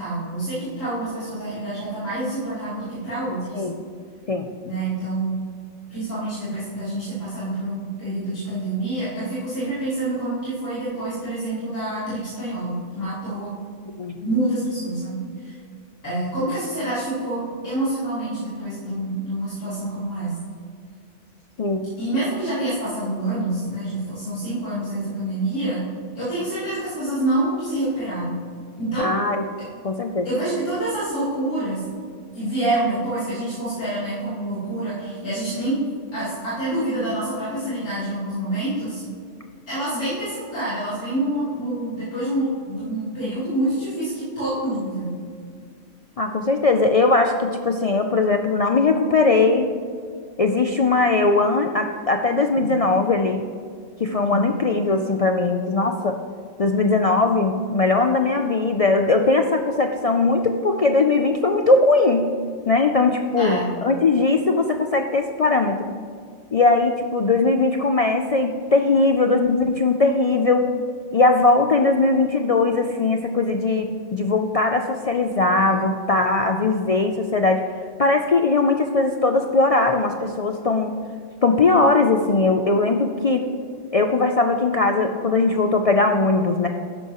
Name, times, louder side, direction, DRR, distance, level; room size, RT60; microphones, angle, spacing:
voice 1, 0.0-3.6 4.6-5.3 5.9-13.5 14.2-15.6 16.0-20.4 22.0-25.8 26.1-28.4 28.8-29.1 30.2-31.8 32.3-35.9 36.1-39.0 39.7-45.1 52.3-52.7 54.1-54.5 63.4-63.7, right 1 dB, 90° left, -13 dB, 3.6 m, -27 dB
voice 2, 29.0-29.4 29.8-30.3 46.2-49.7 50.4-53.4 54.0-56.2 56.6-62.3 62.7-65.8 66.5-70.6 71.1-77.6 78.0-80.9 81.4-83.4 83.9-86.7, left 3 dB, 65° left, 4 dB, 0.3 m, -19 dB
13.0 x 10.0 x 3.0 m, 2.1 s
omnidirectional pair, 1.3 m